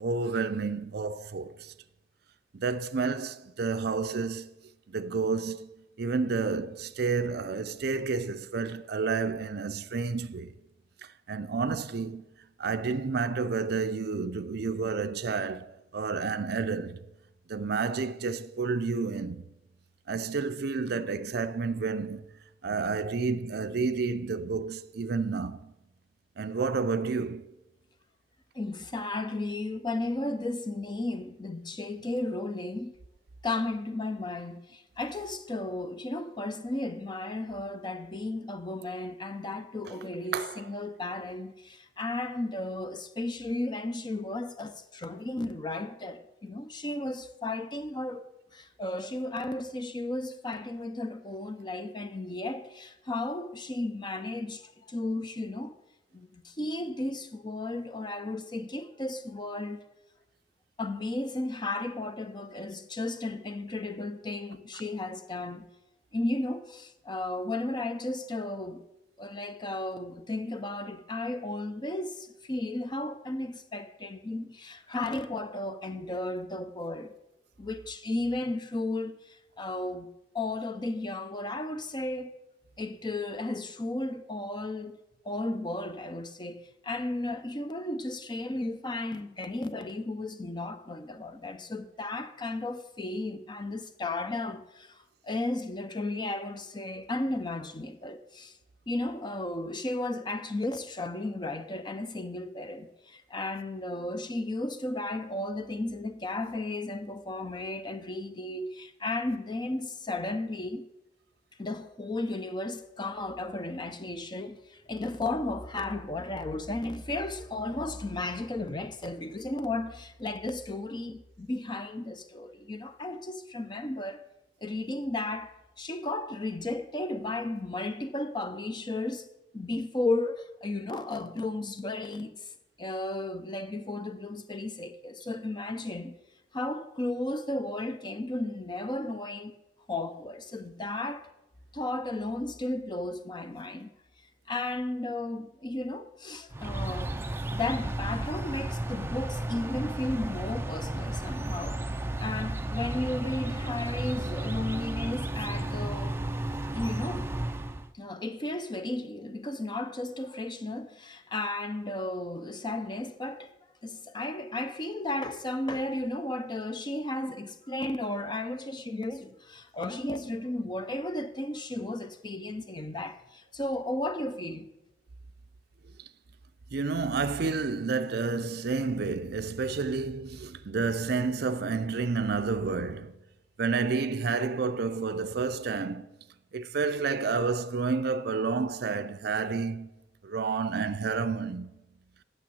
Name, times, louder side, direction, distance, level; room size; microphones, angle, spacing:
voice 1, 0.0-1.7 2.5-4.5 4.9-10.5 11.3-12.2 12.6-17.0 17.5-19.4 20.1-22.2 22.6-25.7 26.4-27.5 40.3-40.6 176.7-183.2 183.6-186.1 186.5-189.9 190.2-191.7, right 4 dB, 65° right, 0.5 m, -30 dB
voice 2, 28.5-32.9 33.4-48.3 48.5-55.8 56.1-59.9 60.8-65.7 66.1-68.9 69.2-77.1 77.6-82.3 82.8-85.0 85.2-95.0 95.2-98.5 98.9-110.9 111.6-124.2 124.6-129.3 129.5-132.5 132.8-136.2 136.5-139.5 139.9-141.3 141.7-143.9 144.5-147.1 147.5-151.8 152.2-156.2 156.7-157.3 157.9-163.6 163.8-174.7, left 2 dB, 25° left, 0.7 m, -34 dB
sound 1, 146.5-157.9, right 1 dB, 15° right, 0.4 m, -33 dB
8.9 x 6.9 x 8.6 m
head